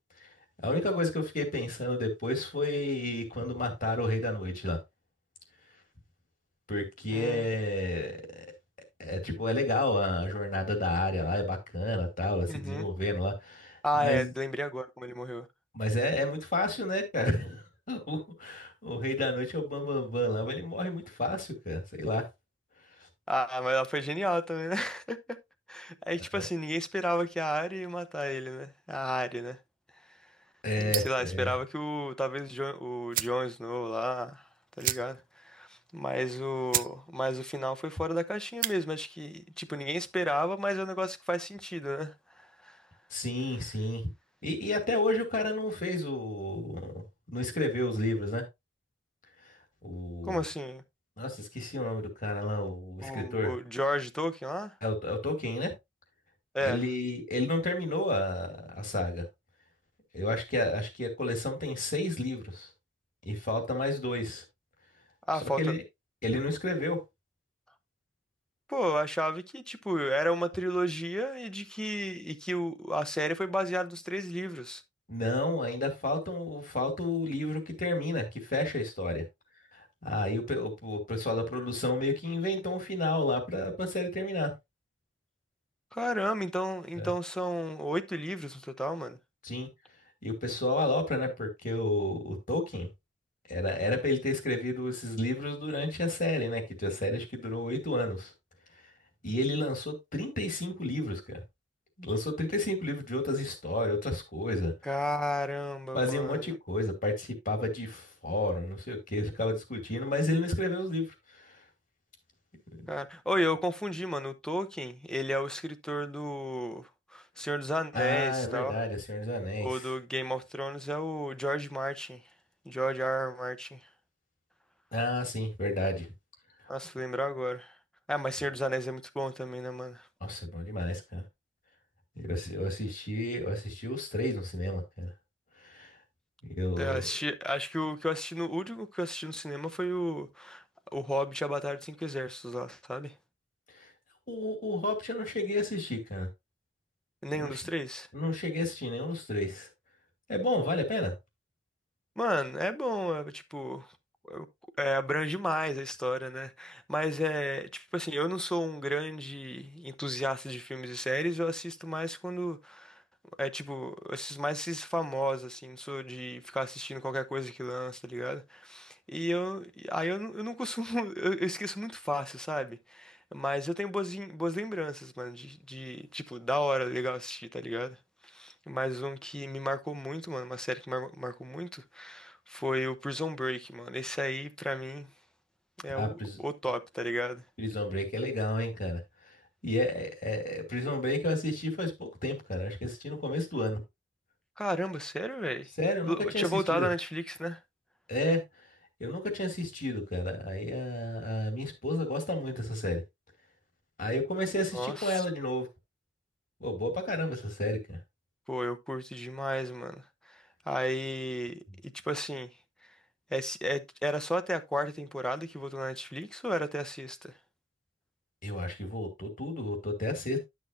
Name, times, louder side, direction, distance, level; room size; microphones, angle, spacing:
voice 1, 0.6-4.8 6.7-8.2 9.0-14.3 15.7-22.3 23.0-23.1 26.3-26.4 30.6-31.5 43.1-44.0 44.4-47.0 47.3-48.4 49.8-50.4 51.2-53.5 54.8-55.7 56.6-59.3 60.1-62.7 63.3-64.4 65.3-65.8 66.2-67.0 75.1-79.2 79.7-84.5 87.0-87.1 89.4-89.7 90.2-92.9 93.5-98.3 99.2-101.4 102.0-104.7 105.9-111.1 111.4-111.6 117.9-119.9 124.9-126.1 130.2-131.2 132.2-135.1 135.6-136.0 136.4-137.1 143.7-143.9 144.3-146.3 147.4-147.5 148.1-149.7 150.3-151.1 185.9-186.4 187.6-189.0 189.6-193.8 195.8-196.9 198.1-198.4 199.0-203.0 204.0-205.7 206.6-208.0 218.4-220.4, left 1 dB, 45° left, 2.6 m, -31 dB
voice 2, 7.1-7.4 12.5-12.9 13.8-15.5 23.3-25.2 25.7-29.6 30.8-34.4 34.8-42.8 50.2-50.8 53.0-54.8 56.5-56.8 65.3-65.7 68.7-74.8 85.9-89.2 104.8-106.5 112.9-118.8 119.6-122.2 122.7-123.8 126.7-127.7 128.1-130.1 136.8-140.6 140.9-143.1 147.2-148.1 152.2-153.9 154.3-154.5 154.8-163.0 163.4-178.0 178.2-185.1 185.8-187.4 194.6-195.7 196.1-197.6 204.7-205.2 208.5-210.0 210.3-212.5 213.3-217.3, equal, 5° left, 0.8 m, -33 dB
sound 1, 30.9-31.3 32.6-32.7 33.1-33.4 33.8-33.9 34.1-34.3 34.8-35.4 35.7-35.8 36.3-36.4 36.7-37.0 37.3-37.7 38.4-38.8, right 13 dB, 45° right, 0.5 m, -32 dB
11.5 x 6.3 x 2.6 m
head